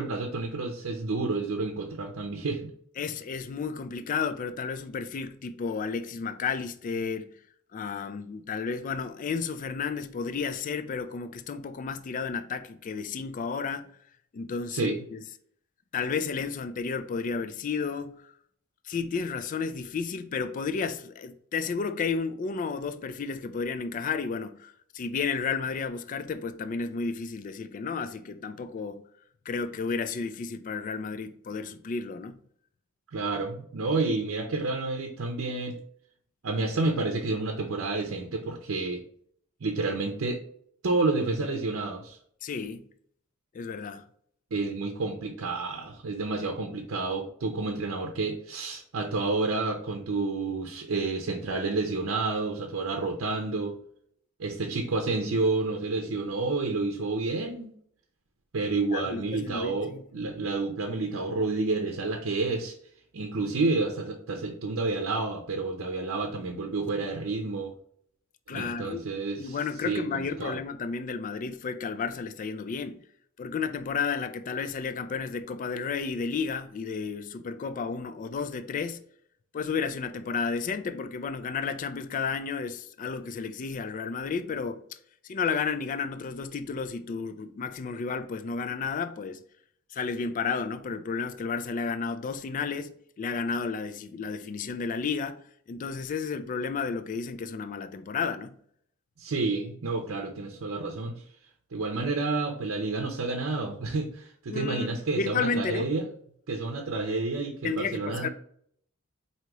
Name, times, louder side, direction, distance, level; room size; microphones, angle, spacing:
voice 1, 0.0-2.7 14.7-15.0 33.1-35.8 36.4-39.0 39.6-40.4 40.8-42.2 44.5-53.7 54.4-57.7 58.5-62.7 63.1-67.7 68.5-69.6 69.8-70.6 99.2-101.2 101.7-106.1 106.5-108.3, right 3 dB, 75° right, 0.6 m, -30 dB
voice 2, 3.0-7.3 7.7-13.9 14.3-15.2 15.9-18.3 18.8-29.0 29.5-32.4 42.4-42.9 43.5-44.0 58.9-60.0 68.5-69.0 69.4-73.0 73.4-79.0 79.5-84.8 85.2-89.4 89.9-98.6 104.5-104.9 105.2-105.9 107.6-108.3, left 5 dB, 40° left, 0.3 m, -32 dB
4.7 x 2.8 x 2.9 m
head